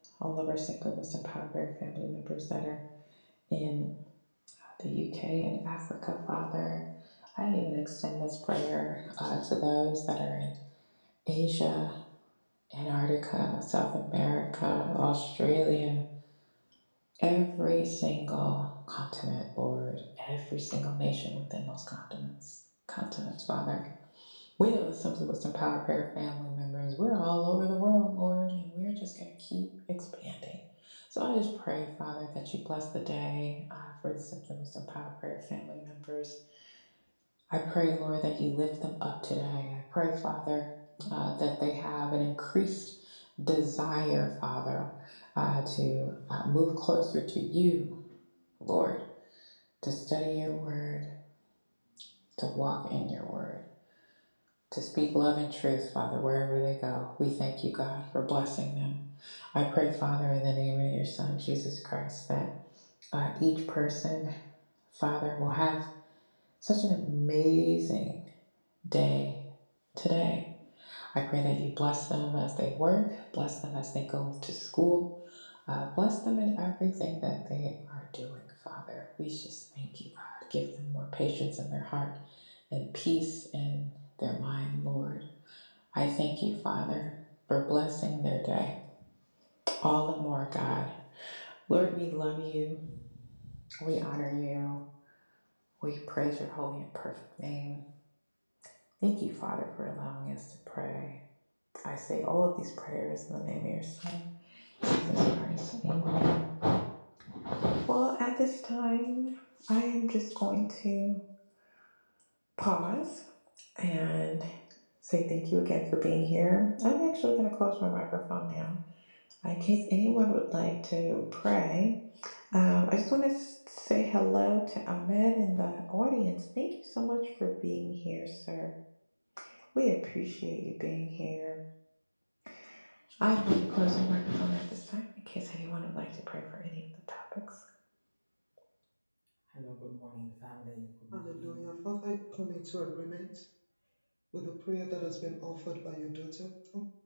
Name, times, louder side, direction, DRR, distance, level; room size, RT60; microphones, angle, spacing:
voice 1, 0.2-2.8 3.5-4.0 4.6-10.5 11.3-12.0 12.7-16.1 17.2-22.5 22.9-23.9 24.1-36.8 37.5-40.7 41.0-48.0 48.6-49.0 49.3-51.1 52.4-53.6 54.7-62.5 62.7-62.9 63.1-64.4 64.9-65.9 66.6-68.2 68.8-69.4 69.9-70.5 70.8-83.9 84.2-87.2 87.5-88.8 89.7-93.0 93.4-94.8 95.8-97.8 99.0-101.2 101.8-106.8 107.2-111.2 111.8-111.9 112.6-113.2 113.8-114.6 115.0-128.7 129.4-131.6 132.4-136.8 137.1-137.6, equal, 80° left, -1 dB, 0.4 m, -32 dB
voice 2, 139.5-141.6, equal, 15° right, -9 dB, 0.5 m, -47 dB
voice 3, 141.1-143.5 144.3-146.8, equal, 65° right, -3 dB, 0.5 m, -40 dB
2.4 x 2.3 x 2.7 m, 0.74 s
figure-of-eight pair, 175°, 0 cm